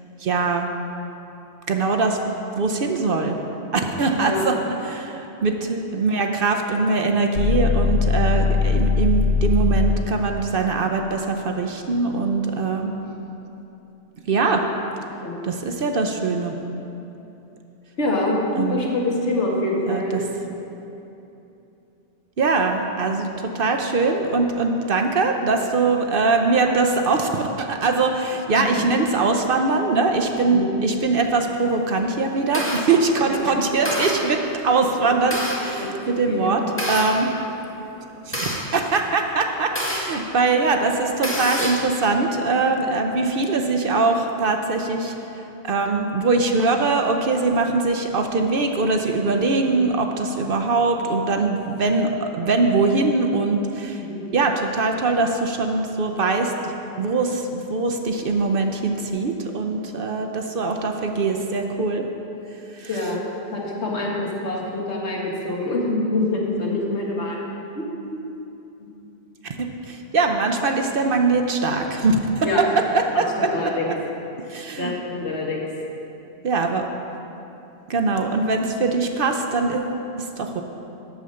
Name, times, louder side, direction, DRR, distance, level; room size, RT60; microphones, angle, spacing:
voice 1, 0.2-0.7 1.7-2.2 2.6-3.4 3.7-4.5 4.8-12.9 14.3-14.6 15.4-16.6 18.6-18.9 19.9-20.2 22.4-34.4 34.6-36.6 36.9-37.3 38.3-45.1 45.6-54.0 54.3-56.7 57.0-62.0 62.7-62.9 69.9-72.7 72.9-73.5 74.5-74.9 76.4-76.8 77.9-80.6, right 3 dB, 55° right, 4 dB, 0.8 m, -22 dB
voice 2, 4.1-4.5 15.2-15.4 18.0-20.2 28.5-28.8 30.5-30.6 33.2-33.7 35.0-35.1 35.6-35.9 36.3-36.5 54.0-54.2 62.9-63.2 63.5-67.4 68.1-68.2 68.8-68.9 72.4-72.6 73.5-73.9 74.8-75.7, left 2 dB, 75° left, -3 dB, 1.8 m, -25 dB
sound 1, 7.3-10.1, left 5 dB, 60° left, 0.6 m, -20 dB
sound 2, 31.8-32.8 33.4-33.5 33.9-34.2 34.9-35.6 36.5-37.1 37.9-40.0 40.6-40.7 41.0-41.9, equal, 10° left, 1.7 m, -27 dB
8.4 x 6.9 x 6.4 m, 2.9 s
omnidirectional pair, 1.2 m